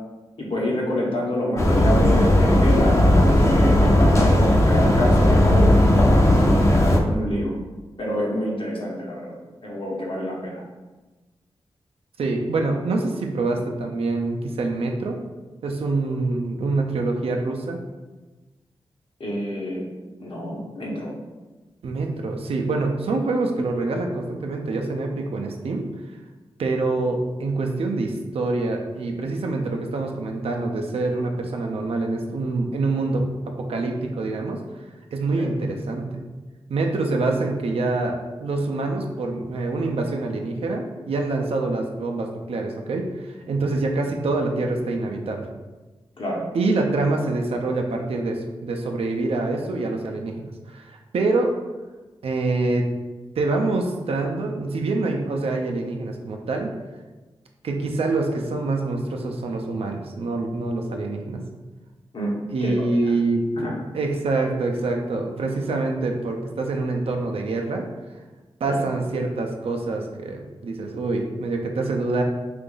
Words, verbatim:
y pues ir recolectando los materiales en la un lío, pero es muy interesante, la verdad, es un juego que vale la pena. Sí, bueno, no sé si probaste también quizá el Metro, es un, una trilogía rusa. Eh, no, Metro. Metro, sí, bueno, son juegos que los regalan constantemente, ya sea en Epic o en Steam, pero en cuestión de historia y precisamente lo que estamos comentando de ser una persona normal en, este- un, en un mundo apocalíptico, digamos, es muy Sí. interesante. Metro se basa en que ya los humanos, por eh, una invasión alienígena, ya han lanzado las bombas nucleares, ¿ok? Entonces ya casi toda la Tierra está inhabitable. Claro, Y la trama se desarrolla a partir de eso, de sobrevivir a eso y a los alienígenas. Pero eh, te va mostrando, si bien no hay, o sea, hay alienígenas como tal, que quizá los que son más monstruosos son los humanos, no, no los alienígenas. mm, qué ironía. Y exacto, exacto, precisamente porque estás en un entorno de guerra, pasan ciertas cosas que dices, uy, medio que te hace dudar.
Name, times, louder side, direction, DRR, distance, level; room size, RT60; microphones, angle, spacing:
voice 1, 0.4-6.3 6.8-7.5 8.0-9.3 9.6-10.6 19.2-19.8 20.2-21.1 35.3-35.5 46.2-46.4 62.1-62.3 62.6-62.7 63.0-63.1 63.6-63.7 68.7-68.8, equal, 60° left, -3 dB, 0.9 m, -27 dB
sound 1, 1.6-7.0, left 1 dB, 30° left, 0.5 m, -16 dB
voice 2, 12.2-15.2 15.6-17.8 21.8-25.8 26.6-34.6 35.1-36.2 36.7-45.5 46.5-51.5 52.2-52.9 53.4-56.7 57.6-61.4 62.5-63.7 63.9-67.8 68.6-72.2, right 3 dB, 75° right, 2 dB, 0.5 m, -25 dB
2.9 x 2.5 x 3.8 m, 1.2 s
cardioid pair, 60°, 10 cm